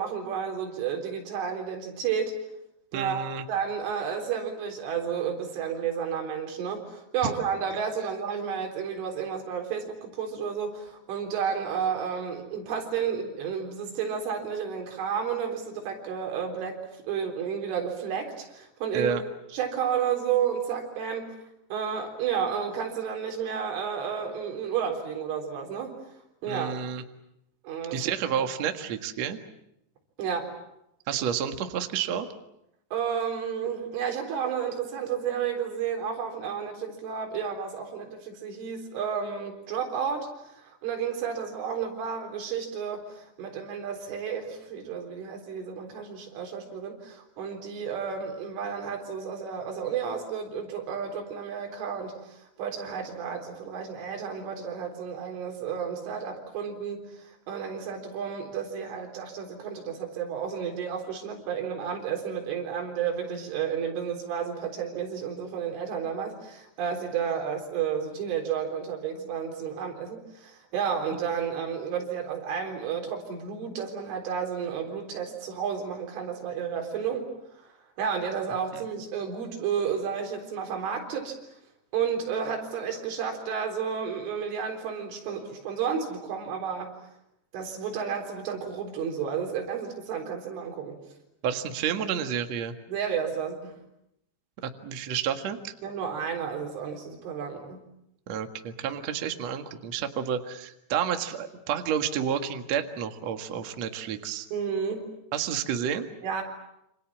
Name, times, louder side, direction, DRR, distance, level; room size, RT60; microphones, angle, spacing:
voice 1, 0.0-2.4 2.9-19.2 19.5-21.3 21.7-25.9 26.4-26.8 27.6-28.1 30.2-30.5 32.9-77.6 78.0-81.4 81.9-86.9 87.5-91.0 92.9-93.8 95.8-97.8 104.5-105.1 106.2-106.4, right 7 dB, 90° right, 3 dB, 6.4 m, -32 dB
voice 2, 2.9-3.4 18.9-19.2 26.5-27.0 27.9-29.4 31.1-32.3 91.4-92.7 94.6-95.7 98.3-104.5 105.3-106.1, right 8 dB, 55° right, 6 dB, 2.0 m, -30 dB
28.0 x 27.0 x 7.4 m, 0.82 s
omnidirectional pair, 5.4 m